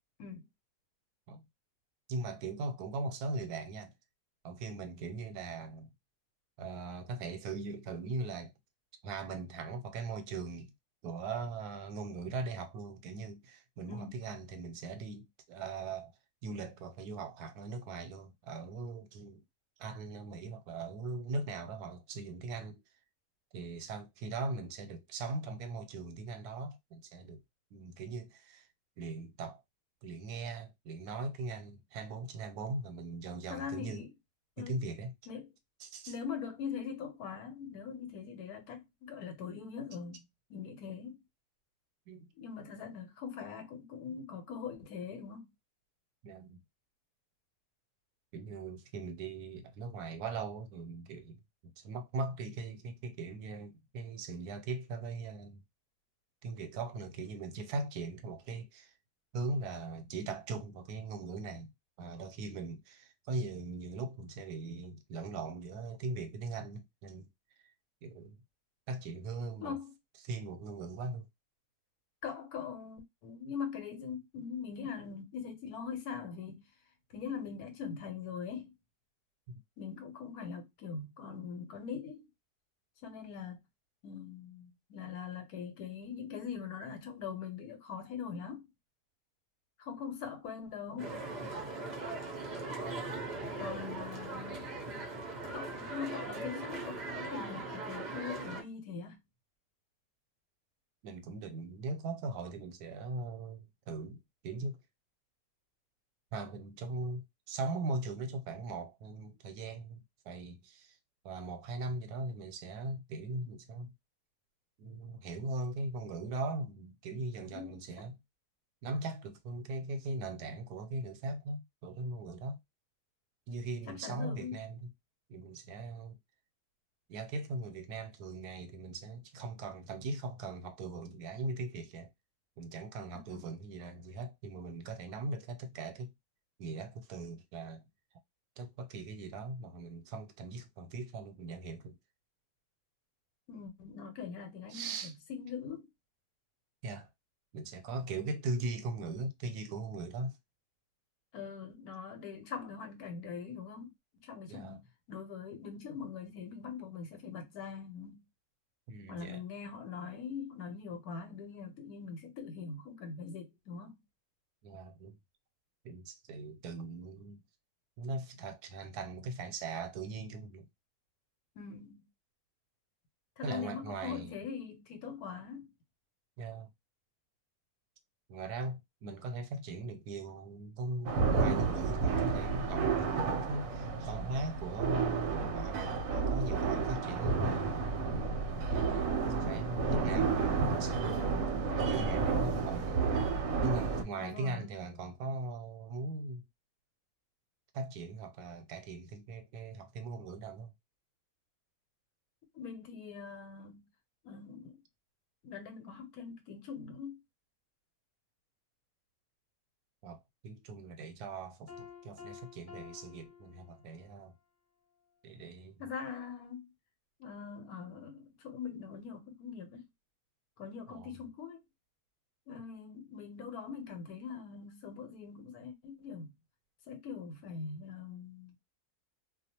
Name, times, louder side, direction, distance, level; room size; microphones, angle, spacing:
voice 1, 2.1-3.9 4.4-5.9 6.6-8.5 9.0-10.7 11.0-16.1 16.4-19.4 19.8-22.8 23.5-27.4 27.7-28.7 29.0-29.6 30.0-34.0 34.6-35.1 35.8-36.1 42.1-42.3 46.2-46.6 48.3-55.6 56.4-58.9 59.3-61.7 62.0-67.3 68.0-68.4 68.9-69.8 70.2-71.3 79.5-79.6 101.0-104.8 106.3-111.0 111.2-113.9 114.8-118.2 118.8-122.6 123.5-124.9 125.3-126.2 127.1-132.1 132.6-136.1 136.6-137.8 138.6-142.0 144.7-145.1 146.8-147.1 147.5-150.4 154.5-154.8 158.9-159.4 164.6-165.2 165.8-167.4 168.0-170.7 173.4-174.3 176.4-176.7 178.3-187.6 188.7-193.0 193.6-196.4 197.7-200.7 210.0-214.4 215.2-215.9 220.9-221.1, right 2 dB, 90° right, 1.1 m, -40 dB
voice 2, 13.9-14.2 33.5-34.1 34.6-34.8 35.3-35.5 36.1-40.2 40.5-41.2 42.4-45.5 69.6-69.9 72.2-76.6 77.1-78.7 79.8-82.3 83.0-83.6 84.0-88.7 89.8-91.2 93.6-94.8 95.5-99.2 117.5-117.8 123.9-124.6 133.1-133.5 143.5-145.9 151.3-158.2 159.1-164.0 171.6-172.1 173.4-175.7 194.2-194.8 202.5-203.8 204.2-204.8 205.4-207.2 215.8-216.7 217.2-219.8 220.6-221.6 222.5-226.3 226.9-228.6, left 6 dB, 80° left, 1.2 m, -42 dB
sound 1, 91.0-98.6, right 3 dB, 45° right, 0.6 m, -40 dB
sound 2, 181.1-194.0, right 4 dB, 70° right, 0.9 m, -31 dB
Piano, 211.7-214.2, left 7 dB, 15° left, 0.7 m, -51 dB
2.4 x 2.2 x 2.8 m
omnidirectional pair, 1.6 m